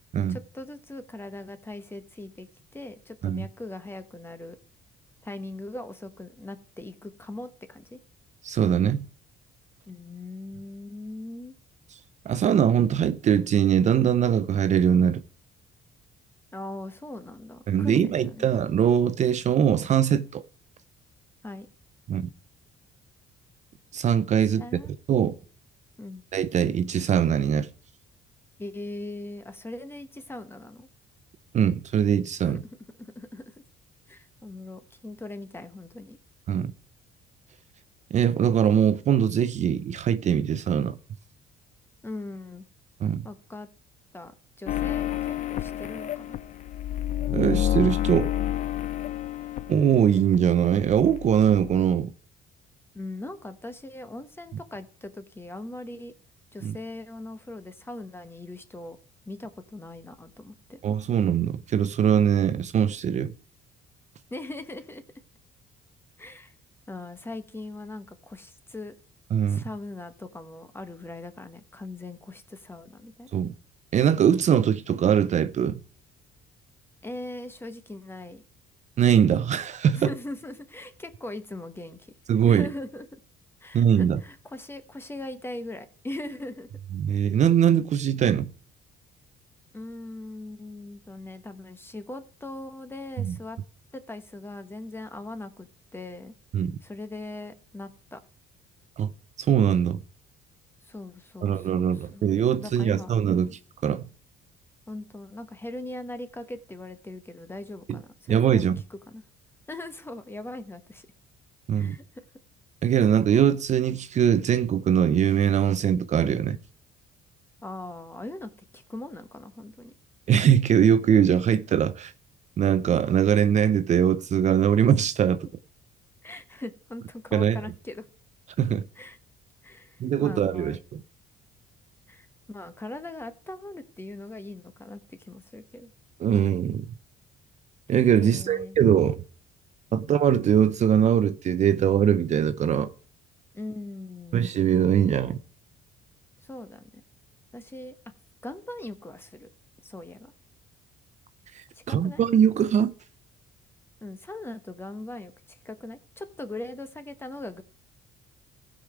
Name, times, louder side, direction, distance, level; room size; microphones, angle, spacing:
voice 1, 0.3-2.5 2.7-4.6 5.2-8.0 9.9-11.5 16.5-18.5 21.4-21.7 24.6-24.9 26.0-26.2 28.6-30.9 32.4-32.6 33.0-33.6 34.1-36.2 42.0-42.6 43.2-43.7 44.1-44.3 44.6-46.4 52.9-56.1 56.5-59.0 59.3-60.8 64.3-65.0 66.2-66.5 66.9-68.9 69.5-73.4 77.0-78.4 80.0-82.1 82.5-83.2 83.6-86.7 89.7-93.6 93.9-96.3 96.8-98.2 100.8-103.1 104.9-109.2 109.7-111.1 111.7-112.2 117.6-119.9 126.2-128.0 128.9-129.2 129.6-130.8 132.1-135.9 138.2-138.8 139.9-140.1 143.5-144.5 146.4-147.0 147.5-147.9 148.4-149.5 149.8-150.3 151.7-152.3 154.0-157.6, left 2 dB, 15° left, 1.1 m, -40 dB
voice 2, 8.4-9.1 12.3-15.2 17.7-20.4 22.1-22.3 23.9-24.8 25.1-25.3 26.3-27.7 31.5-32.6 36.5-36.7 38.1-41.0 43.0-43.3 47.3-48.3 49.7-52.1 56.6-56.8 60.8-63.3 69.3-69.6 73.3-73.5 73.9-75.8 79.0-80.1 82.3-82.7 83.7-84.2 86.9-88.5 93.2-93.3 96.5-96.7 99.0-99.1 99.4-100.0 101.4-104.0 107.9-108.0 108.3-108.8 111.7-112.0 112.8-116.6 120.3-122.1 122.6-125.5 127.3-127.6 128.6-128.8 130.0-131.0 136.2-136.9 137.9-139.2 139.9-142.9 144.3-145.4 151.5-152.9, right 9 dB, 45° right, 0.5 m, -22 dB
sound 1, 44.7-50.4 50.6-51.8, left 12 dB, 50° left, 0.5 m, -30 dB
15.0 x 5.1 x 6.0 m
cardioid pair, 110°, 17 cm